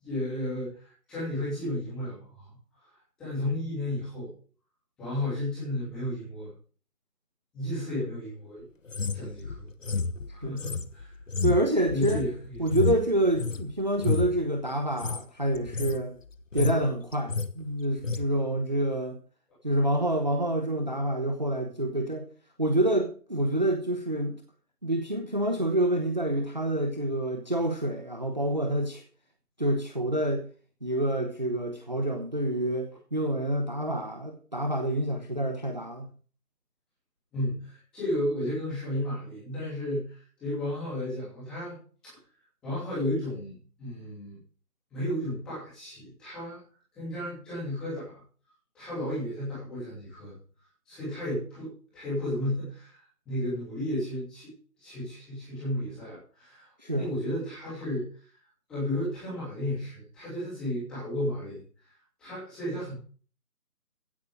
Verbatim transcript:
也战斗力基本赢不了王皓。但从一一年以后，王皓是真的没有赢过，一次也没有赢过战队科。对，而且其实我觉得这个乒乓球的这个打法，它也是迭代的很快。这种这个就是王皓王皓这种打法，就后来就被这，我觉得我觉得就是乒乒乓球这个问题在于它的这个浇水，然后包括它球就是球的一个这个调整，对于运动员的打法打法的影响实在是太大了。嗯，这个我觉得更适合于马林，但是对于王皓来讲，他王皓有一种嗯，没有一种霸气。他跟张张继科打，他老以为他打不过张继科，所以他也不他也不怎么那个努力去去去去去争比赛。是，因为我觉得他是呃，比如说他马林也是，他觉得自己打不过马林，他所以他很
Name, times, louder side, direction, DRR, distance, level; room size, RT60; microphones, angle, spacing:
voice 1, 0.0-2.5 3.2-4.3 5.0-6.5 7.5-8.6 9.1-9.6 10.3-11.1 11.9-12.6 37.3-41.7 42.0-42.1 42.6-44.4 44.9-46.6 46.9-48.2 48.7-50.4 50.9-54.5 54.8-58.0 58.7-61.6 62.2-62.9, left 1 dB, ahead, -11 dB, 2.7 m, -33 dB
sound 1, 8.9-13.6 14.0-14.4 14.9-15.2 15.5-16.0 16.3-16.9 17.1-17.5 18.0-18.2, left 4 dB, 55° left, 1.2 m, -30 dB
voice 2, 11.4-12.2 12.6-16.2 16.5-19.2 19.6-22.3 22.6-24.3 24.8-29.0 29.6-30.5 30.8-36.1 56.8-57.1, right 1 dB, 30° right, 5 dB, 1.0 m, -27 dB
16.0 x 8.9 x 5.0 m, 0.42 s
figure-of-eight pair, 180°, 47 cm